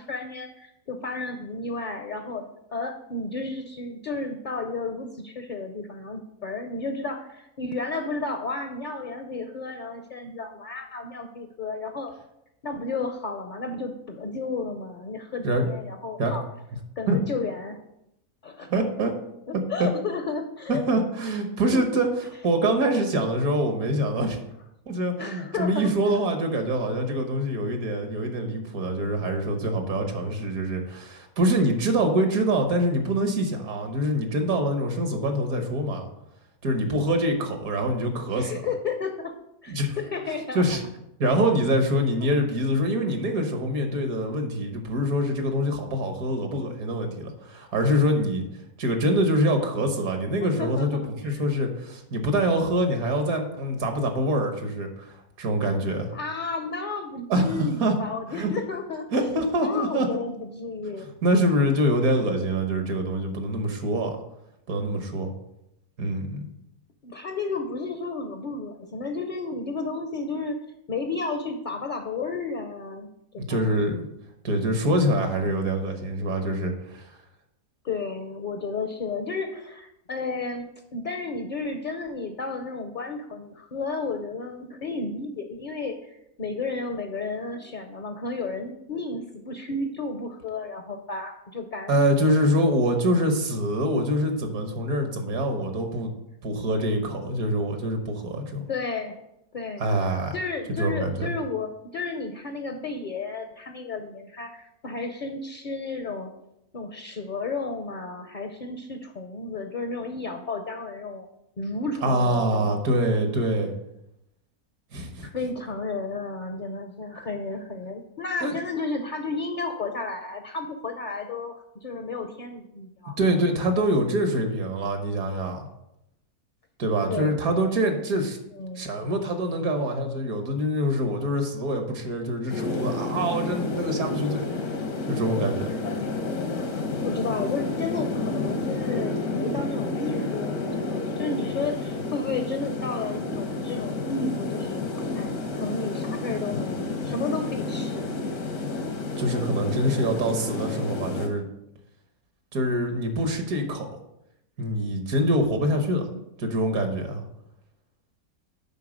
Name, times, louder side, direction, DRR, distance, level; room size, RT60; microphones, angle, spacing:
voice 1, 0.0-12.1 12.6-16.4 17.0-17.8 18.4-18.7 19.5-20.8 21.7-21.8 25.2-26.2 38.3-39.3 39.6-40.7 42.2-42.3 50.4-51.4 56.1-59.1 59.5-61.1 67.0-70.6 70.9-73.1 73.3-73.8 77.8-92.0 92.7-92.8 98.7-99.1 99.5-99.9 100.3-106.3 106.7-111.3 111.6-112.8 115.2-123.2 127.1-127.4 128.5-128.9 136.6-140.6 140.9-144.9 145.1-148.2 155.7-156.2, left 3 dB, 50° left, 6 dB, 0.6 m, -32 dB
voice 2, 18.7-19.1 19.8-19.9 20.7-22.1 22.4-24.4 24.9-36.1 36.6-38.5 39.7-40.0 40.5-40.8 41.2-48.4 48.8-56.1 57.3-57.9 58.3-58.5 59.1-60.1 61.0-64.2 64.7-65.3 66.0-66.4 73.4-74.0 74.4-77.1 91.9-96.1 96.4-98.7 99.8-100.3 100.8-101.3 112.0-113.7 114.9-115.3 118.4-118.5 123.2-125.7 126.8-128.4 128.7-134.8 135.1-135.6 149.2-151.5 152.5-153.9 154.6-156.0 156.4-157.2, right 1 dB, 75° right, 5 dB, 1.6 m, -25 dB
sound 1, 132.5-151.3, left 3 dB, 80° left, 1.6 m, -30 dB
10.0 x 3.8 x 5.0 m, 0.84 s
omnidirectional pair, 1.6 m